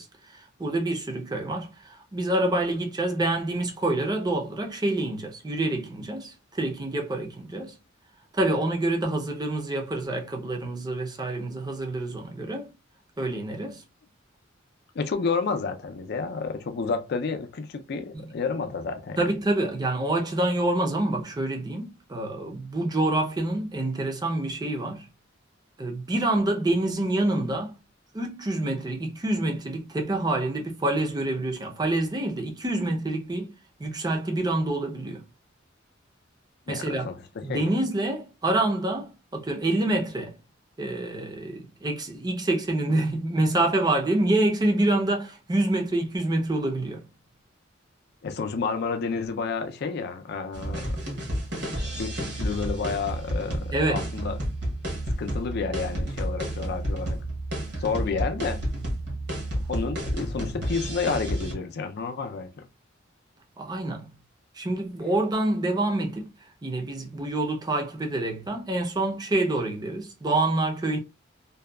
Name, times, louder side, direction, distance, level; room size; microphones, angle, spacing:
voice 1, 0.0-7.7 8.3-12.7 13.2-13.8 18.1-18.3 19.2-25.1 25.8-27.7 28.1-33.5 33.8-35.2 36.7-37.1 37.4-40.3 40.8-47.0 53.7-54.1 63.6-64.1 64.6-66.3 66.6-71.0, right 2 dB, 20° right, 0.5 m, -27 dB
voice 2, 14.9-19.2 36.7-37.6 48.2-51.1 51.8-54.4 55.2-57.2 57.8-58.6 59.7-62.6, left 5 dB, 55° left, 0.4 m, -30 dB
sound 1, 50.5-61.5, right 1 dB, 60° right, 1.0 m, -31 dB
2.6 x 2.2 x 2.2 m
head